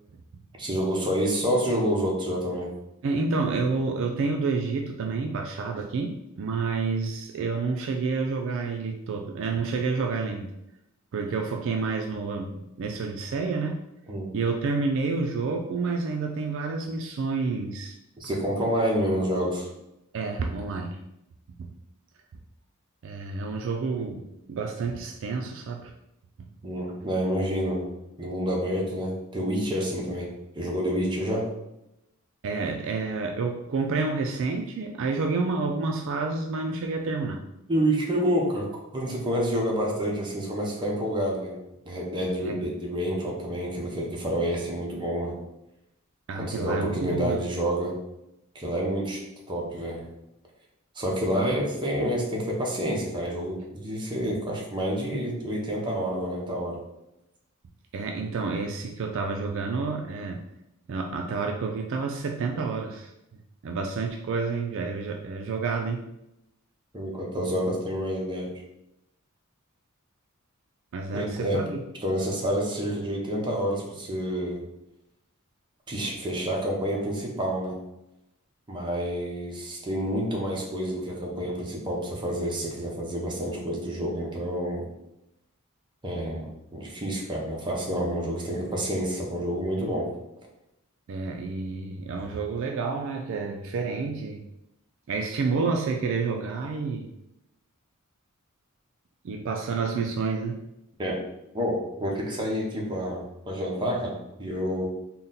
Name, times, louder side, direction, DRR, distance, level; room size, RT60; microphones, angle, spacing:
voice 1, 0.6-2.7 14.1-14.3 18.2-19.7 26.6-27.9 28.2-30.3 30.6-31.5 37.7-38.7 38.9-41.5 41.8-45.4 46.4-47.9 48.5-49.2 49.5-50.1 50.9-56.8 66.9-68.5 71.1-71.7 72.0-74.6 75.9-77.8 78.7-84.8 86.0-90.1 101.0-101.2 101.5-104.8, equal, 20° right, -2 dB, 0.8 m, -28 dB
voice 2, 3.0-10.5 11.1-13.8 14.3-18.0 20.1-21.0 21.6-21.7 23.0-25.9 32.4-37.4 42.3-42.6 46.3-47.4 57.9-60.4 60.9-63.1 63.6-66.0 70.9-71.8 91.1-94.4 95.1-97.1 99.2-100.6, right 4 dB, 60° right, 2 dB, 0.4 m, -29 dB
4.0 x 2.1 x 3.9 m, 0.87 s
head